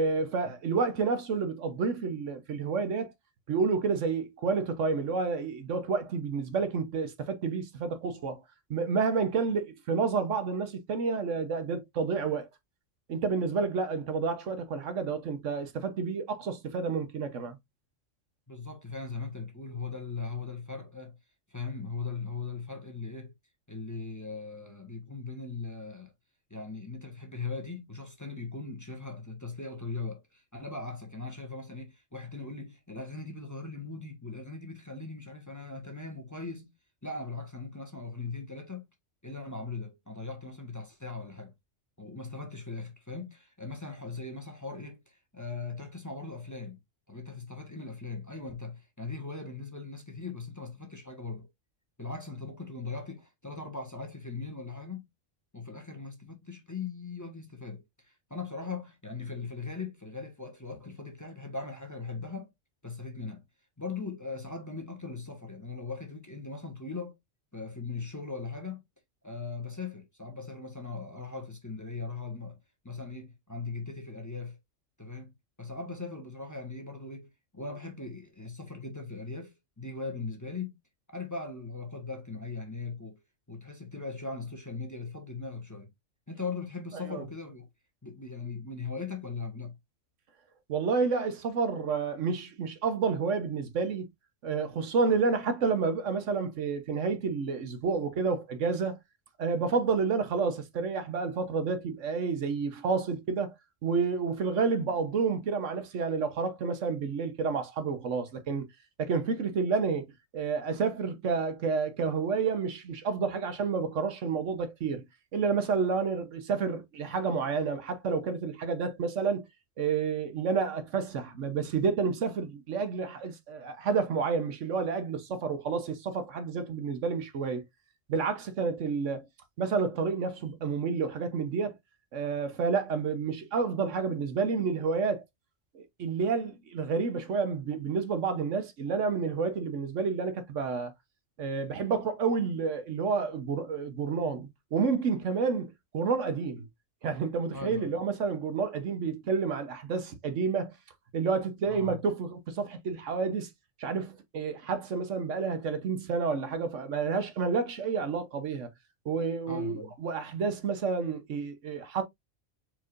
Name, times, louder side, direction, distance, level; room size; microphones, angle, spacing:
voice 1, 0.0-3.1 3.5-8.4 8.7-12.5 13.1-17.6 87.1-87.2 90.7-94.1 94.4-99.0 99.4-103.5 103.8-108.7 109.0-115.0 115.3-119.4 119.8-127.6 128.1-129.2 129.6-131.7 132.1-135.2 135.7-140.9 141.4-146.7 147.0-150.7 151.1-153.5 153.8-158.7 159.1-162.0, right 5 dB, 70° right, 1.2 m, -30 dB
voice 2, 18.5-21.2 21.5-23.3 23.7-26.1 26.5-36.7 37.0-38.9 39.2-41.5 42.0-46.8 47.1-51.5 52.0-55.0 55.5-62.5 62.8-63.4 63.8-67.2 67.5-68.8 69.2-72.6 72.8-74.6 75.0-75.3 75.6-80.8 81.1-83.2 83.5-85.9 86.3-87.7 88.0-89.8 147.5-148.0 151.7-152.0 159.5-159.9, left 4 dB, 15° left, 1.1 m, -39 dB
4.6 x 4.5 x 2.5 m
omnidirectional pair, 1.3 m